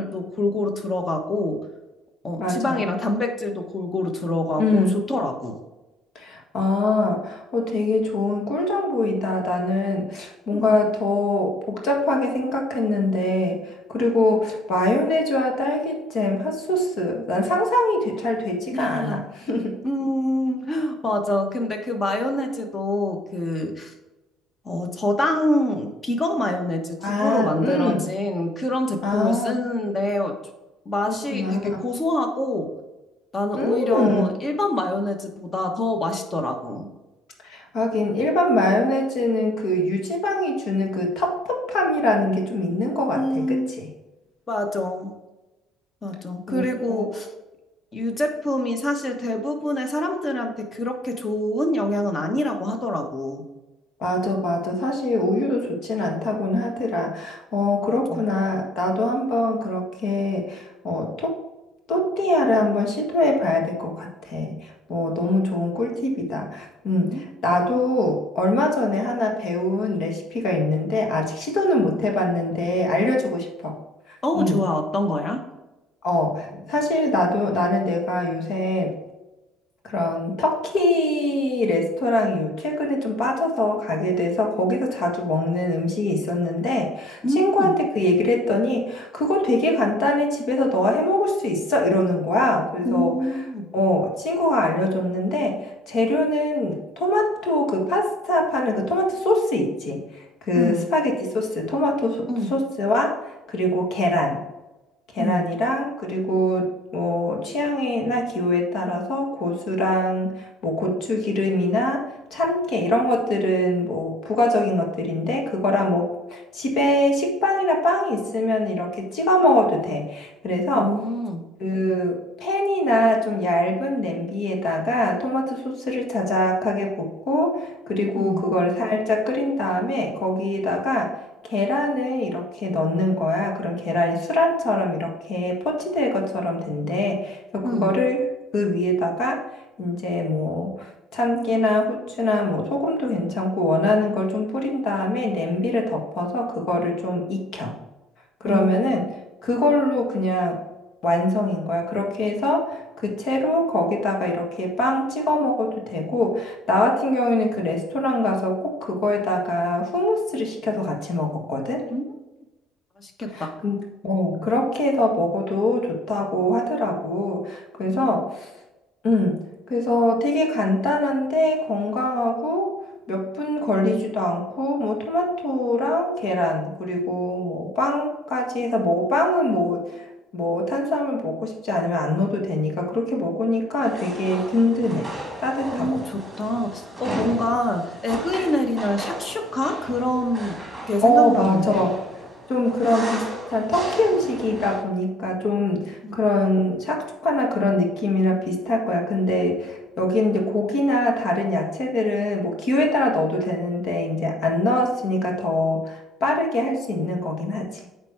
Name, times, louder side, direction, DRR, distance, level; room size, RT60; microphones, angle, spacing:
voice 1, 0.0-1.6 2.2-5.6 10.5-10.8 18.7-19.2 19.8-23.9 24.6-30.3 30.8-32.7 33.3-36.9 43.1-43.8 44.5-45.1 46.0-47.3 47.9-53.4 58.1-58.2 67.0-67.2 74.2-75.4 87.2-87.7 92.8-93.6 100.6-100.9 102.3-102.5 105.2-105.5 120.7-121.4 128.2-128.4 137.6-137.9 148.4-148.8 161.9-162.0 163.0-163.5 167.9-168.2 185.7-190.6 190.9-191.9 196.0-196.1, left 1 dB, 30° left, 4 dB, 1.2 m, -25 dB
voice 2, 2.4-2.8 4.6-5.0 6.2-19.2 19.5-19.7 27.0-28.0 29.0-29.6 31.3-31.8 33.6-34.3 37.4-43.9 46.5-47.1 54.0-61.4 61.9-73.8 74.3-74.6 76.0-79.0 79.8-93.1 93.7-103.2 103.5-104.4 105.1-110.3 110.6-120.9 121.6-131.1 131.5-138.3 138.5-139.4 139.8-147.8 148.4-149.0 149.4-150.6 151.0-161.9 163.3-163.8 164.0-168.5 169.0-169.4 169.7-172.7 173.1-180.0 180.3-185.1 185.4-185.9 191.0-192.0 192.5-207.7, left 1 dB, 60° left, 2 dB, 1.6 m, -23 dB
sound 1, 183.8-194.8, right 1 dB, 10° right, 1.6 m, -35 dB
9.0 x 3.3 x 4.7 m, 1.0 s
cardioid pair, 110°, 0 cm